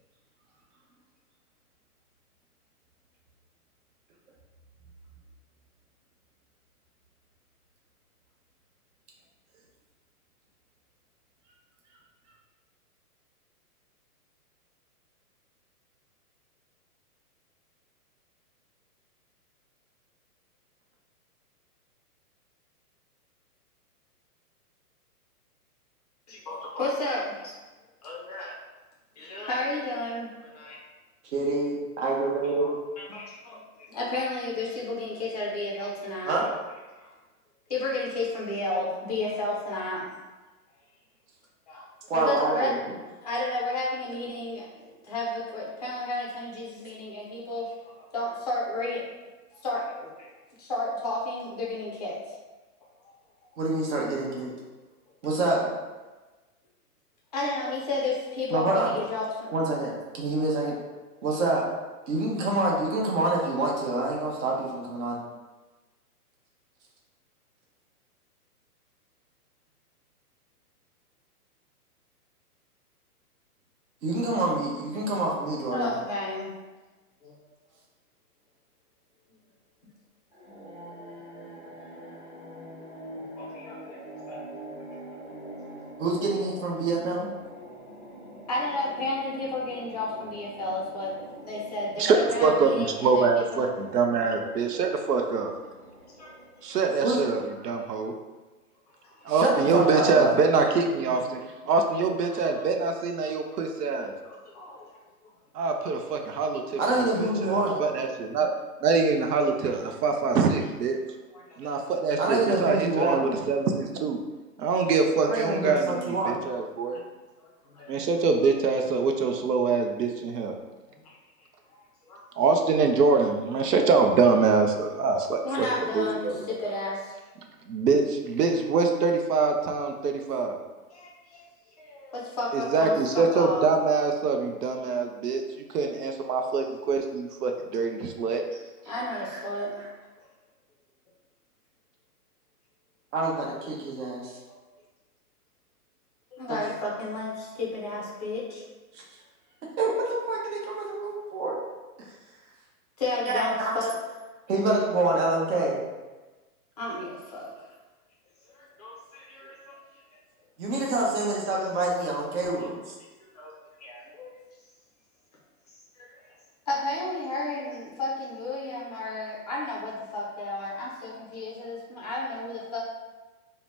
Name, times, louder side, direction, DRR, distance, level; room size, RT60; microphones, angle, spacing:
voice 1, 26.3-27.5 28.0-28.5 29.2-30.8 32.4-36.3 37.0-37.1 37.7-40.1 41.7-41.9 42.1-42.7 43.2-44.7 45.0-49.0 49.5-50.3 50.6-52.4 53.0-53.1 57.3-59.5 60.4-60.7 74.9-75.1 75.7-76.5 77.2-77.3 83.1-84.0 84.3-84.4 88.5-93.6 96.2-96.3 96.6-96.8 97.6-97.8 99.0-99.3 102.3-102.9 103.2-103.3 104.2-104.9 106.3-106.4 111.0-111.1 111.3-111.8 114.7-114.9 116.9-117.0 117.4-118.0 120.9-121.2 121.7-122.2 125.2-127.2 130.9-131.5 131.8-133.7 138.2-138.3 138.9-139.7 144.0-144.1 144.5-144.6 146.3-148.6 153.0-153.9 156.8-157.7 158.5-159.8 163.3-163.5 163.8-164.4 165.9-166.3 166.7-172.8, left 2 dB, 30° left, -4 dB, 0.4 m, -33 dB
voice 2, 31.3-32.8 36.3-36.4 42.1-42.8 53.6-54.5 55.2-55.7 58.5-58.9 59.5-60.8 61.2-61.6 62.1-65.2 74.0-75.9 86.0-87.3 97.0-97.2 99.3-100.3 106.8-107.8 112.2-113.3 115.3-116.4 143.1-144.4 146.5-146.6 148.9-149.0 149.8-151.6 152.0-152.1 153.3-153.8 154.5-155.8 160.6-162.9, right 2 dB, 50° right, -2 dB, 0.7 m, -27 dB
sound 1, 80.3-96.9, right 1 dB, 5° right, 0.8 m, -44 dB
voice 3, 92.0-95.5 96.6-98.1 99.2-104.1 105.5-108.5 108.8-111.0 111.6-114.2 114.6-117.0 117.9-120.5 122.4-125.7 125.9-126.5 127.7-130.5 132.5-135.4 135.7-138.4, right 4 dB, 85° right, 4 dB, 0.6 m, -24 dB
2.7 x 2.1 x 3.2 m, 1.2 s
hypercardioid pair, 145°, 46 cm